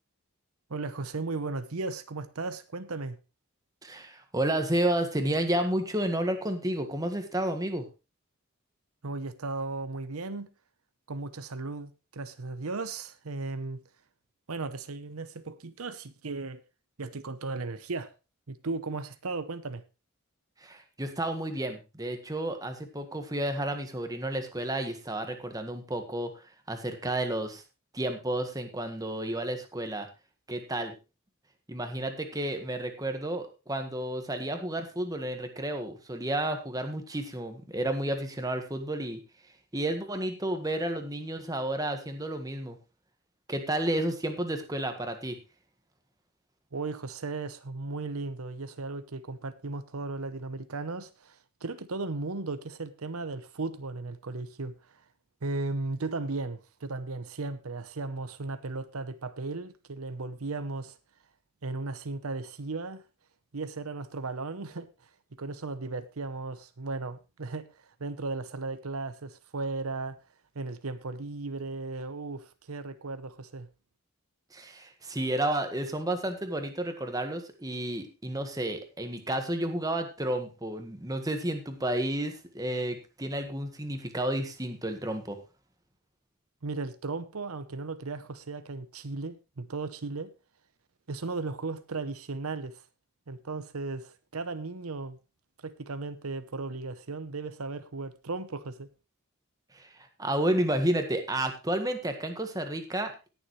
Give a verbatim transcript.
Hola José, muy buenos días, ¿cómo estás? Cuéntame. Hola Sebas, tenía ya mucho de no hablar contigo. ¿Cómo has estado, amigo? Hoy he estado muy bien, con mucha salud, gracias a Dios. Em, bueno, desayuné hace poquito, así que ya estoy con toda la energía. ¿Y tú cómo has estado? Cuéntame. Yo he estado muy bien. De hecho, hace poco fui a dejar a mi sobrino en la escuela y estaba recordando un poco acerca de los tiempos en cuando iba a la escuela. ¿Qué tal? Imagínate que me recuerdo cuando salía a jugar fútbol en el recreo. Solía jugar muchísimo. Era muy aficionado al fútbol y, y es bonito ver a los niños ahora haciendo lo mismo. ¿Qué tal esos tiempos de escuela para ti? Uy, José, eso es muy lindo y eso es algo que compartimos todos los latinoamericanos. Creo que todo el mundo, que es el tema del fútbol en el colegio. Em, yo también, yo también, siempre hacíamos una pelota de papel que le envolvíamos en una cinta adhesiva y ese era nuestro balón y con eso nos divertíamos, bueno, dentro de la sala de clases, fuera, en el tiempo libre. Uf, qué recuerdo, José. Sí, era, ba- eh, son bastante bonitos recordarlos y, y no sé, en mi caso yo jugaba trompo. No sé si en tu país eh, tiene algún significado distinto el trompo. Mira, el trompo, aunque no lo creas, José, acá en Chile, en todo Chile, es uno de los juegos tradicionales. Entonces, cada niño prácticamente por obligación debe saber jugar trompo, José. Ah, bueno, imagínate, actualmente acá en Costa Rica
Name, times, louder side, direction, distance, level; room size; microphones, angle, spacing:
voice 1, 0.7-3.2 9.0-10.5 11.1-13.8 14.5-16.6 17.0-18.1 18.5-19.8 46.7-55.0 55.4-61.0 61.6-63.0 63.5-64.9 65.4-67.7 68.0-70.2 70.5-73.7 86.6-90.3 91.1-92.8 93.3-95.2 95.6-98.9, right 3 dB, 85° right, 0.9 m, -36 dB
voice 2, 3.8-7.9 20.6-27.6 27.9-30.1 30.5-30.9 31.7-39.2 39.7-42.8 43.5-45.4 74.5-85.4 99.7-103.1, right 1 dB, 15° right, 1.5 m, -31 dB
18.5 x 7.2 x 3.2 m
head